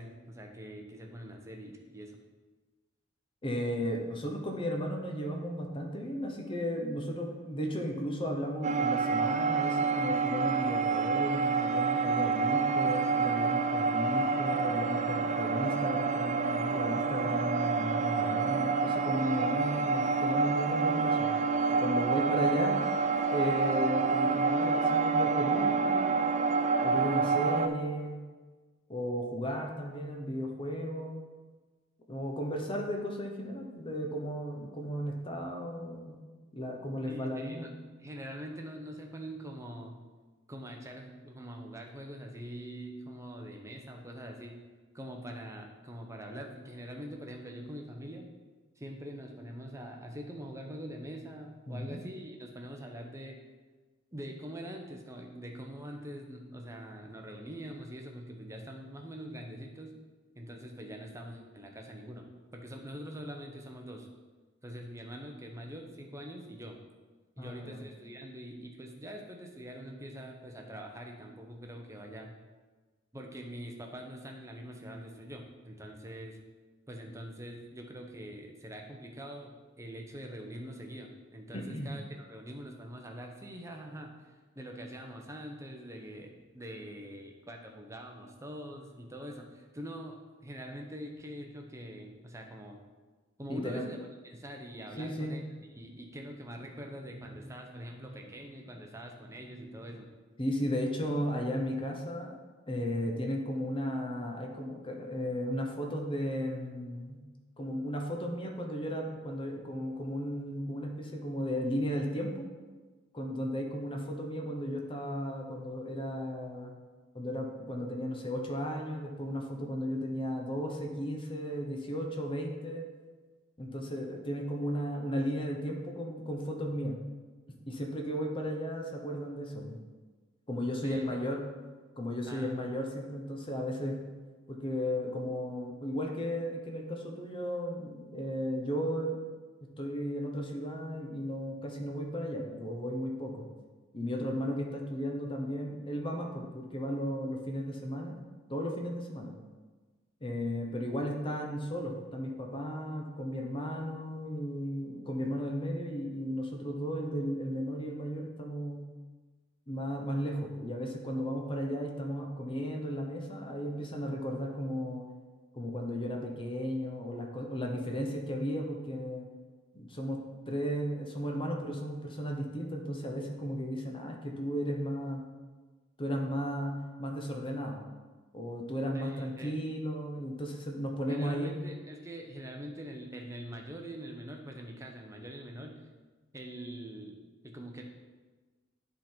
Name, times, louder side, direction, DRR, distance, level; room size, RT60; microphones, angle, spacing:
voice 1, 0.0-2.2 37.1-37.7 38.0-40.0 40.5-44.6 44.9-48.3 48.8-53.4 54.1-60.0 60.4-64.1 64.6-66.8 67.4-72.3 73.1-76.4 76.9-84.1 84.6-92.8 93.4-94.0 94.2-95.4 95.7-100.1 130.8-131.0 132.3-132.6 178.9-179.6 181.1-185.8 186.3-187.2 187.4-187.8, equal, 15° right, 2 dB, 0.8 m, -44 dB
voice 2, 3.4-21.3 21.7-22.8 23.3-26.2 26.8-28.2 28.9-31.2 32.1-36.2 36.5-37.8 51.7-52.0 67.4-67.8 81.5-81.9 93.5-93.9 95.0-95.4 100.4-102.4 102.7-107.2 107.6-112.5 113.1-116.7 117.1-122.8 123.6-127.0 127.7-129.8 130.5-131.4 132.0-134.0 134.5-139.2 139.6-143.5 143.9-148.2 148.5-149.4 150.2-158.8 159.7-165.0 165.5-169.2 169.7-170.2 170.5-175.2 176.0-176.7 177.0-177.9 178.3-181.5, equal, 25° left, 2 dB, 0.9 m, -35 dB
sound 1, 8.6-27.7, right 4 dB, 35° right, 0.4 m, -28 dB
10.5 x 3.9 x 4.4 m, 1.3 s
head